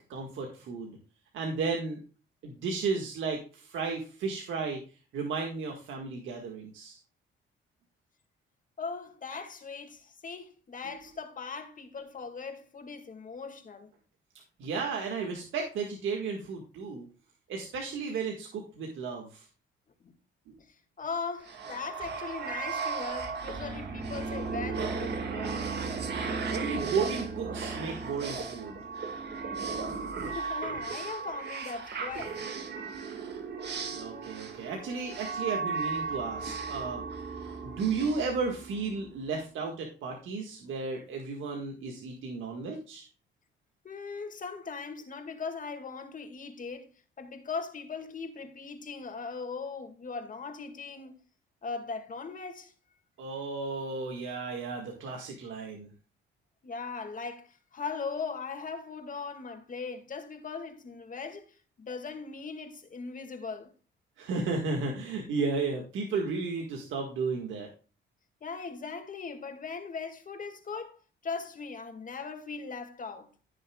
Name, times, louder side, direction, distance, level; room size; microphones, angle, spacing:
voice 1, 0.1-1.0 1.3-2.0 2.4-4.8 5.1-7.0 14.6-17.1 17.5-19.5 20.5-20.6 26.5-28.8 33.9-37.0 37.6-43.1 53.2-55.9 64.2-67.7, right 4 dB, 75° right, 1.8 m, -33 dB
voice 2, 8.8-13.9 20.0-20.1 20.7-25.7 30.2-32.4 43.8-46.9 47.2-51.2 51.6-52.7 56.6-63.7 68.4-73.3, left 4 dB, 40° left, 2.0 m, -39 dB
sound 1, 21.4-39.1, right 4 dB, 55° right, 2.0 m, -35 dB
15.0 x 6.5 x 2.3 m
cardioid pair, 90°, 20 cm